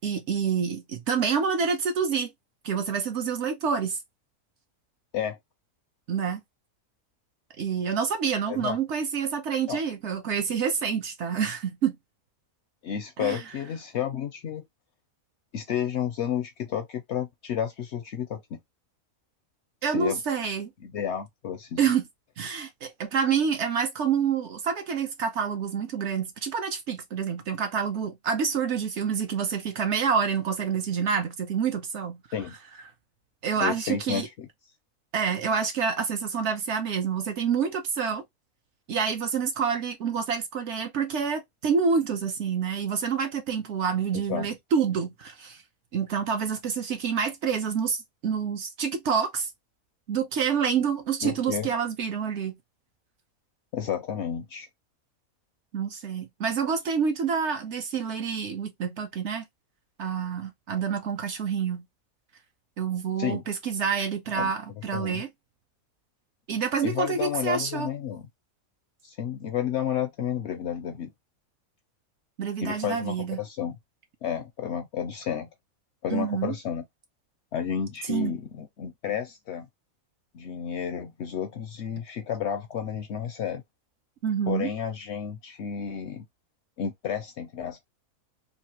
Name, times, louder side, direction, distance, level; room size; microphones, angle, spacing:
voice 1, 0.0-2.3 2.6-4.0 6.1-6.4 7.6-12.0 13.2-13.4 19.8-20.7 21.8-22.0 22.4-32.2 33.4-34.3 35.1-38.2 38.9-45.6 45.9-49.5 50.1-52.5 55.7-59.4 60.0-61.8 62.8-65.3 66.5-67.9 72.4-73.4 76.1-76.5 78.1-78.3 84.2-84.7, right 6 dB, 65° right, 0.8 m, -27 dB
voice 2, 12.8-14.6 15.5-18.6 19.8-20.2 20.8-21.8 32.3-32.6 33.6-34.5 44.1-44.5 51.2-51.7 53.7-54.7 63.2-63.5 64.3-64.5 64.8-65.2 66.8-68.3 69.0-71.1 72.6-73.8 74.2-75.5 76.0-76.9 77.5-79.7 80.3-83.6 84.5-86.2 86.8-87.8, left 8 dB, 65° left, 0.7 m, -31 dB
3.2 x 2.4 x 2.8 m
omnidirectional pair, 1.5 m